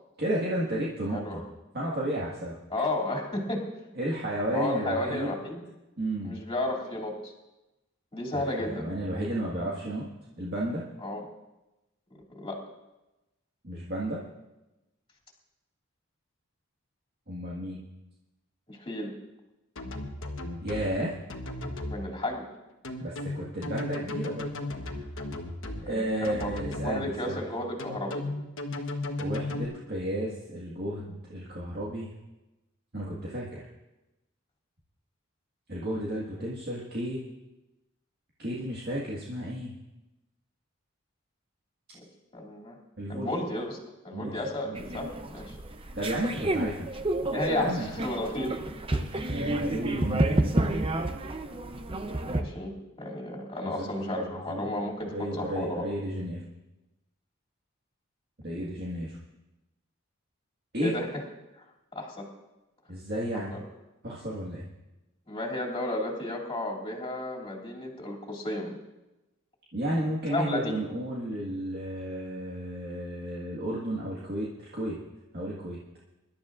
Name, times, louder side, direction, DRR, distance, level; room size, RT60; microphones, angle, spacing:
voice 1, 0.2-1.4 1.7-2.6 4.0-5.4 6.0-6.4 8.3-10.1 10.4-10.9 13.6-14.2 17.3-17.8 20.6-21.1 23.0-24.5 25.8-27.4 29.2-32.1 32.9-33.6 35.7-37.2 38.4-39.7 43.0-43.3 44.1-44.8 46.0-46.9 47.6-47.9 49.2-50.4 53.8-54.7 55.0-56.4 58.4-59.2 60.7-61.0 62.9-63.5 64.0-64.7 69.7-75.0 75.3-75.8, right 1 dB, 50° right, -5 dB, 1.8 m, -32 dB
voice 2, 2.7-3.6 4.5-5.6 6.2-7.3 8.1-8.9 11.0-11.2 12.1-12.6 18.7-19.1 21.9-22.5 25.9-26.5 26.8-28.2 41.9-42.0 42.3-42.8 43.1-43.8 44.0-45.5 47.3-48.6 48.9-49.3 52.2-55.9 60.8-61.1 61.9-62.3 63.3-63.6 65.3-68.8 70.3-70.7, left 1 dB, 25° left, -4 dB, 2.8 m, -33 dB
sound 1, 19.8-20.9 21.3-22.0 22.8-25.8 26.2-26.9 27.8-29.6, left 2 dB, 65° left, 1.2 m, -35 dB
sound 2, 44.8-52.4, right 1 dB, 25° right, 0.7 m, -30 dB
24.5 x 12.0 x 2.6 m, 1.0 s
head